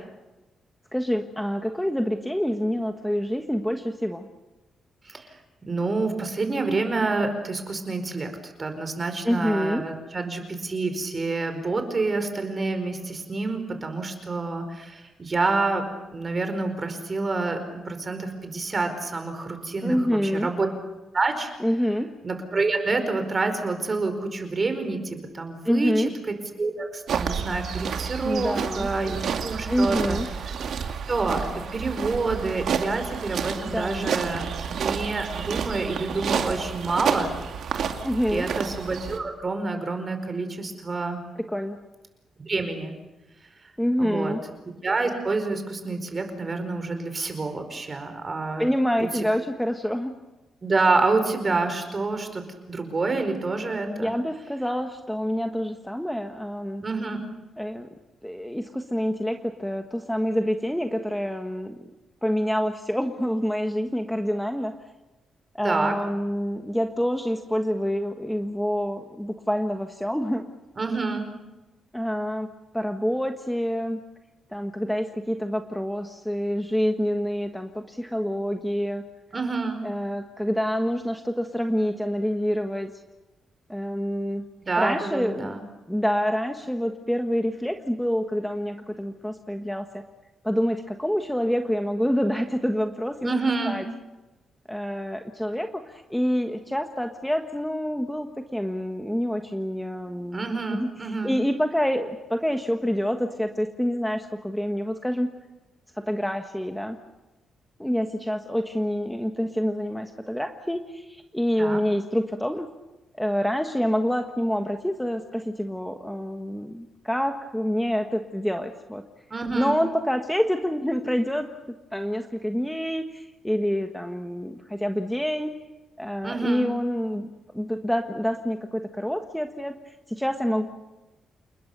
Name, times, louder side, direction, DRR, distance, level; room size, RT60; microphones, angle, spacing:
voice 1, 0.9-4.3 9.2-9.8 19.8-20.5 21.6-22.1 25.6-26.1 28.2-28.9 29.7-30.3 33.7-34.1 38.0-38.5 41.3-41.8 43.8-44.4 48.6-50.1 53.8-56.8 57.6-57.9 58.2-61.8 62.2-64.7 65.5-70.4 71.9-72.5 72.7-74.0 74.5-79.0 79.8-82.9 83.7-84.4 84.8-85.5 85.9-90.0 90.4-93.9 94.7-105.3 106.1-107.0 107.8-112.7 113.2-119.0 119.5-121.5 121.9-125.5 126.0-130.7, equal, 5° left, 5 dB, 1.4 m, -27 dB
voice 2, 5.7-15.8 16.1-20.7 21.1-21.5 22.2-30.2 31.1-31.5 31.7-34.4 34.8-37.3 38.3-41.2 42.4-42.9 44.0-44.3 44.8-48.7 49.0-49.1 50.6-52.4 52.7-54.1 56.8-57.2 65.6-65.9 70.8-71.3 79.3-79.8 84.6-85.7 93.2-93.8 100.3-101.4 111.6-111.8 119.3-119.8 126.2-126.7, right 3 dB, 30° right, 7 dB, 4.8 m, -28 dB
sound 1, 27.1-39.2, right 6 dB, 70° right, 2.3 m, -30 dB
28.5 x 21.0 x 6.8 m, 1.1 s
cardioid pair, 105°, 0 cm